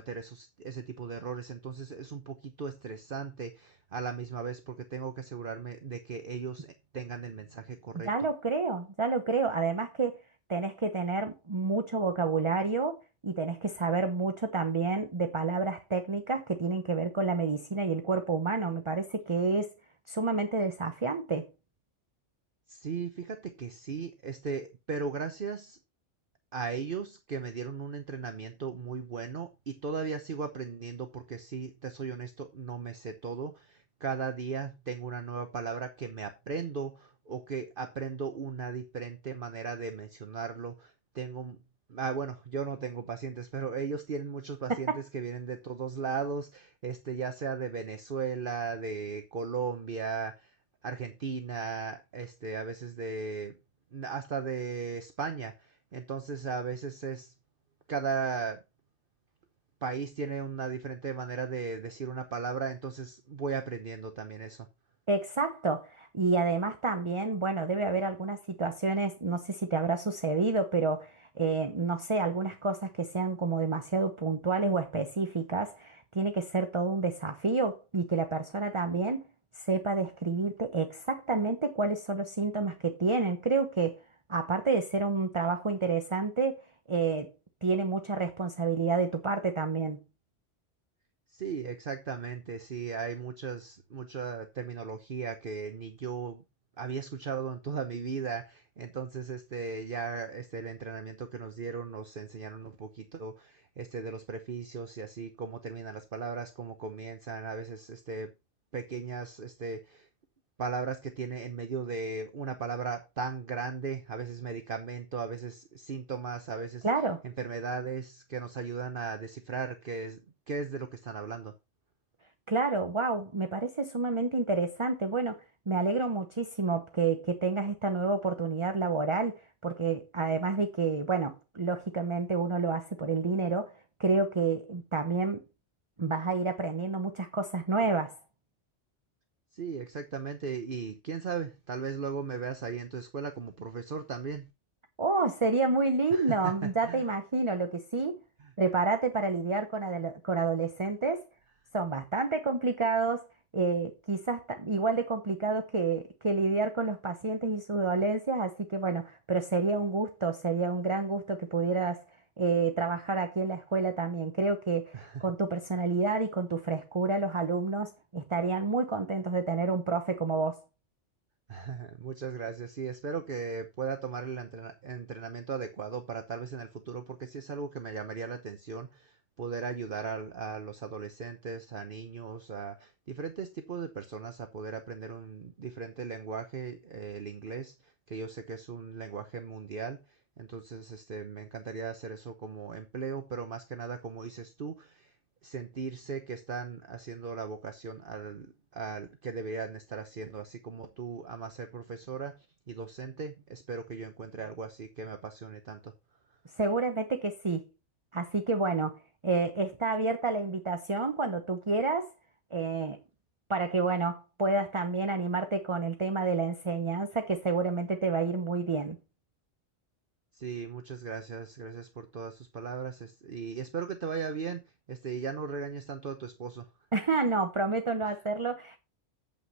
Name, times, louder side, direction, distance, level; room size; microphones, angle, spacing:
voice 1, 0.0-8.1 22.7-25.8 26.5-41.6 41.9-50.5 50.8-53.5 53.9-57.3 57.9-58.6 59.8-64.7 91.3-96.4 96.8-108.3 108.7-110.1 110.6-116.9 117.2-120.2 120.5-121.5 139.5-144.5 146.1-147.0 148.4-148.5 164.9-165.2 171.5-190.0 190.4-195.1 195.4-198.5 198.7-202.3 202.7-205.9 220.3-226.7 228.0-228.1, right 6 dB, 50° right, 1.1 m, -37 dB
voice 2, 8.0-10.2 10.5-19.7 20.1-21.5 44.7-45.0 65.1-79.3 79.6-84.0 84.3-86.6 86.9-87.3 87.6-90.0 116.8-117.2 122.5-133.7 134.0-135.4 136.0-138.2 145.0-148.2 148.6-151.2 151.7-153.3 153.5-162.0 162.4-170.6 206.6-207.6 208.1-212.1 212.5-213.0 213.5-219.0 226.9-228.8, right 4 dB, 30° right, 0.9 m, -29 dB
8.7 x 8.0 x 4.1 m
omnidirectional pair, 1.2 m